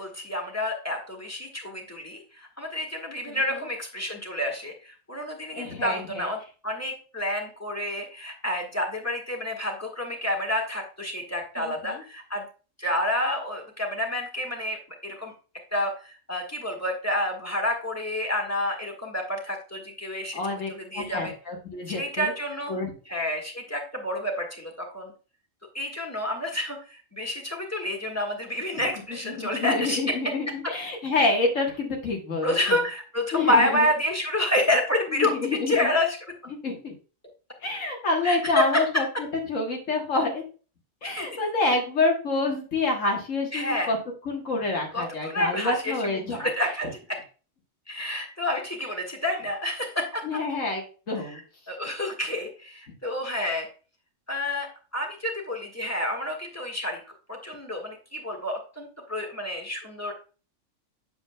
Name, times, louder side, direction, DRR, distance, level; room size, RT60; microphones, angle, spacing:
voice 1, 0.0-12.4 12.8-15.3 15.7-20.4 20.7-21.3 22.0-22.7 23.1-25.1 25.7-30.0 32.4-35.3 35.7-36.2 38.2-38.6 41.0-41.3 43.5-43.9 44.9-46.9 47.9-50.2 51.7-53.7 54.3-54.7 54.9-57.0 57.3-60.1, left 1 dB, 10° left, 1 dB, 1.6 m, -29 dB
voice 2, 5.5-6.3 11.6-12.0 20.3-22.3 22.7-22.9 29.2-32.8 33.3-33.9 35.1-35.9 36.6-36.9 37.6-39.0 39.5-40.4 41.0-44.0 44.3-46.5 50.2-51.4, left 3 dB, 75° left, 0 dB, 1.8 m, -28 dB
8.0 x 7.1 x 2.2 m, 0.35 s
omnidirectional pair, 1.3 m